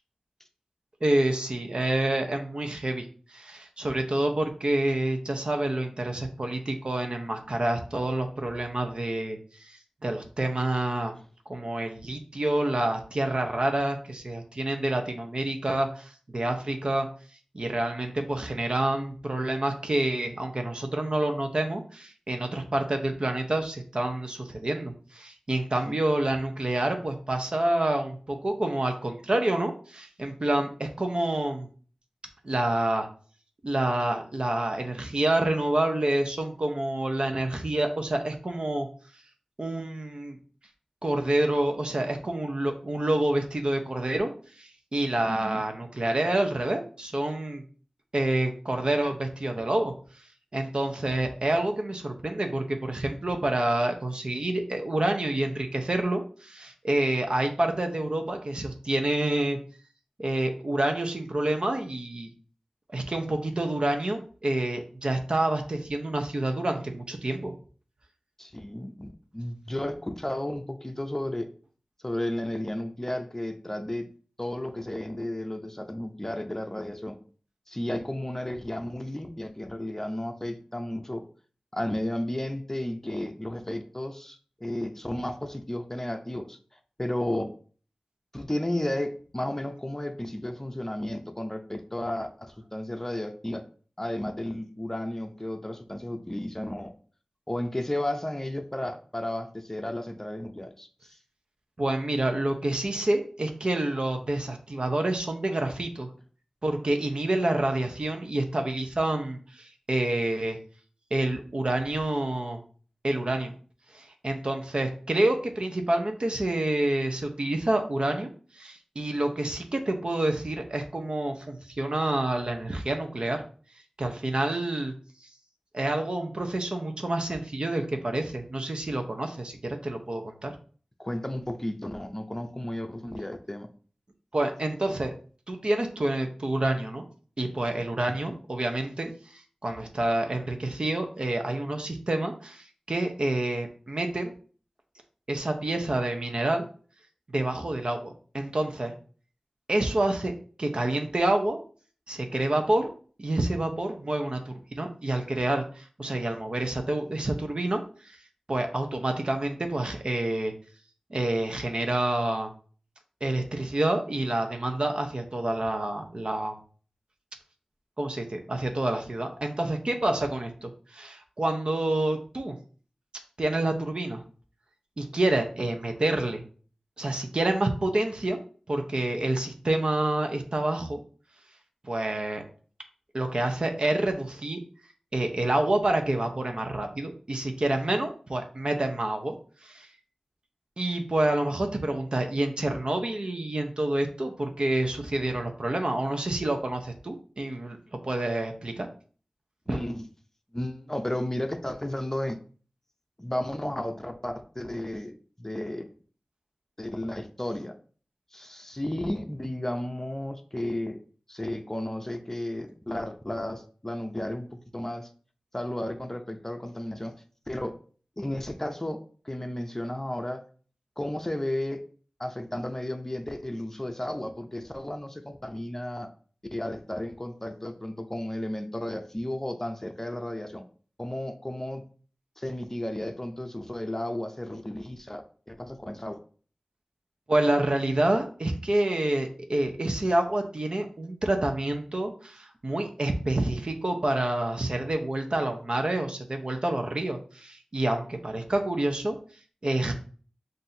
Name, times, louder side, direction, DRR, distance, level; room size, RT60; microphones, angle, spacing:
voice 1, 1.0-3.0 3.3-11.1 11.5-17.1 17.5-31.7 32.4-33.1 33.6-38.9 39.6-40.4 41.0-44.3 44.6-47.6 48.1-49.9 50.5-59.6 60.2-62.3 62.9-67.5 101.8-106.1 106.6-110.6 111.1-112.6 113.0-113.5 113.9-123.4 124.0-124.9 125.2-125.3 125.7-130.5 134.3-135.1 135.5-137.1 137.4-144.3 145.3-146.7 147.3-148.9 149.7-150.3 150.6-151.6 152.1-152.9 153.2-158.2 158.5-160.5 161.1-162.5 163.2-166.6 168.0-172.6 173.4-174.2 175.0-176.4 177.0-178.4 178.7-181.0 181.8-182.4 183.1-184.6 185.1-189.3 189.6-189.9 190.8-198.9 199.7-199.8 237.3-249.2 249.6-249.9, right 1 dB, 55° right, 4 dB, 0.8 m, -28 dB
voice 2, 45.2-45.6 68.4-71.5 72.0-74.1 74.4-77.2 77.7-81.2 81.7-86.6 87.0-87.5 88.3-93.6 94.0-96.9 97.5-100.9 131.0-133.7 199.7-200.0 200.5-202.4 203.2-205.9 206.8-207.8 208.3-211.0 211.3-215.1 215.5-217.8 218.2-220.4 221.0-221.8 222.2-226.1 226.5-230.6 231.0-231.8 232.4-236.2, left 1 dB, 20° left, 5 dB, 0.6 m, -33 dB
7.4 x 2.6 x 2.7 m, 0.41 s
wide cardioid pair, 60°, 2 cm